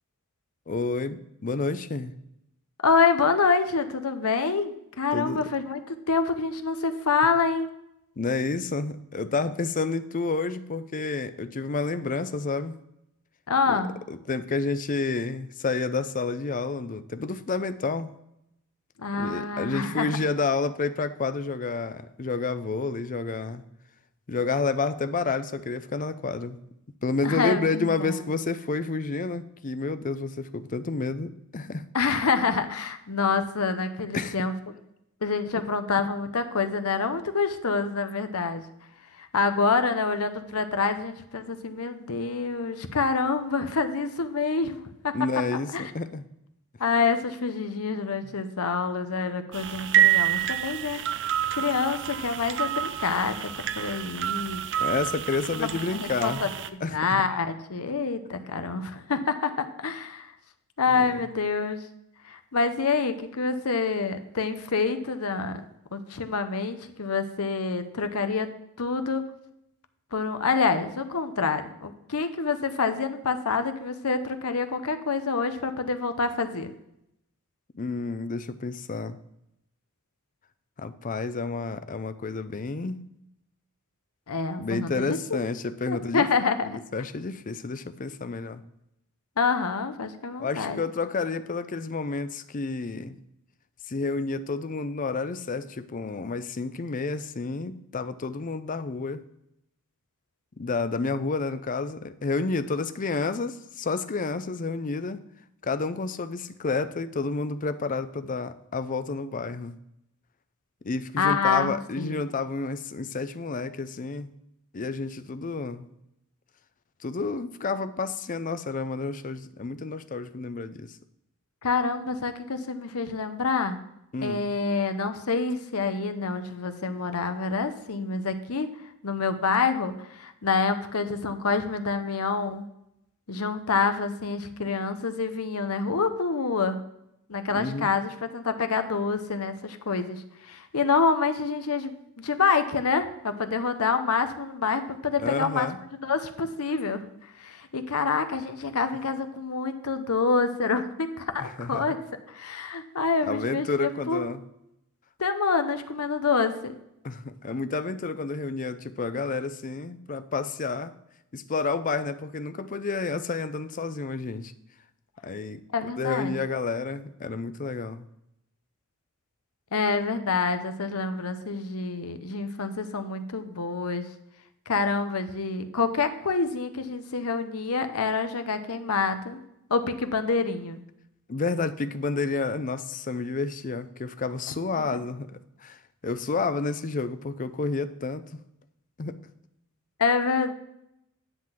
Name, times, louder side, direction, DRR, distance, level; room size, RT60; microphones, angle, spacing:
voice 1, 0.7-2.1 5.1-5.4 8.2-12.7 13.7-13.8 14.1-18.1 19.2-23.6 24.3-26.6 27.0-31.8 34.1-34.4 45.1-46.2 54.4-56.5 56.8-57.2 60.9-61.0 77.7-79.2 80.8-83.0 84.6-86.3 86.7-88.6 90.4-93.2 93.9-99.3 100.6-105.2 105.6-109.8 110.8-114.3 114.7-115.9 117.0-121.0 124.1-124.4 137.5-137.9 145.2-145.8 151.4-151.9 153.3-154.4 157.0-160.9 161.3-164.5 165.2-168.0 181.3-185.8 186.0-188.3 189.0-189.2, left 4 dB, 35° left, 12 dB, 0.5 m, -30 dB
voice 2, 2.8-7.7 13.5-13.9 19.0-20.2 27.2-28.2 31.9-34.5 35.2-38.6 39.2-45.1 45.5-45.9 46.8-51.0 51.5-54.6 55.5-56.5 56.9-60.3 60.8-61.8 62.2-65.6 65.9-68.5 68.8-69.3 70.1-76.7 84.3-85.4 85.9-86.8 89.4-90.8 111.2-112.2 121.6-123.8 124.2-128.7 129.0-132.6 133.3-136.8 137.3-145.7 146.0-152.0 152.3-154.3 155.2-156.7 165.7-166.3 169.7-174.1 174.7-179.4 179.7-180.8 184.9-185.0 190.0-190.5, left 5 dB, 80° left, 9 dB, 0.8 m, -27 dB
sound 1, 49.5-56.7, right 11 dB, 55° right, 0.6 m, -27 dB
10.5 x 4.0 x 7.4 m, 0.79 s
head